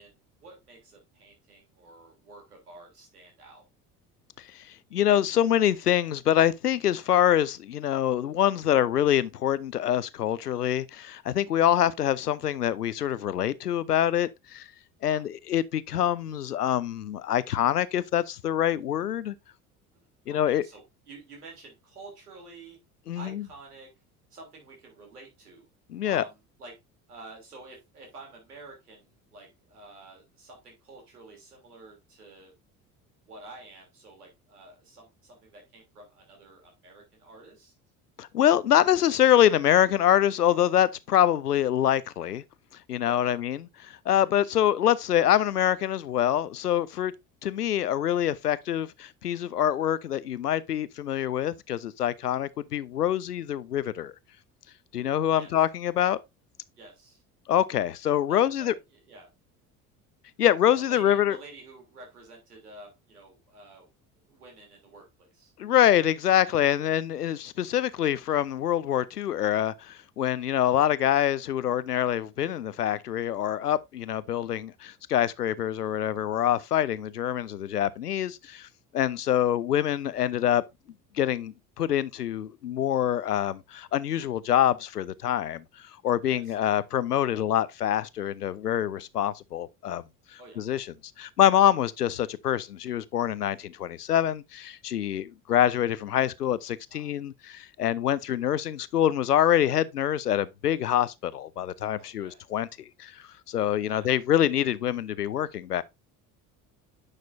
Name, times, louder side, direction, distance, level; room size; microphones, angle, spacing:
voice 1, 0.0-3.6 15.0-15.2 19.9-22.8 23.1-23.9 24.3-25.7 26.0-26.8 27.1-32.5 33.3-37.7 43.0-43.4 55.4-55.6 56.8-57.2 58.3-58.8 59.0-59.3 60.8-63.9 64.2-65.5 77.5-77.6 86.2-86.5 90.4-90.6 96.9-97.1 102.0-102.4 103.9-104.1, right 2 dB, 80° right, 3.3 m, -49 dB
voice 2, 4.9-14.7 15.0-19.3 20.3-20.6 23.1-23.4 25.9-26.2 38.2-42.4 42.9-47.1 47.4-54.1 54.9-56.2 57.5-58.7 60.4-61.4 65.6-78.7 78.9-80.6 81.1-85.6 86.0-90.0 90.6-90.9 91.2-102.7 103.0-103.1 103.5-105.8, left 11 dB, 85° left, 0.6 m, -25 dB
9.7 x 6.6 x 2.6 m
figure-of-eight pair, 60°, 45 cm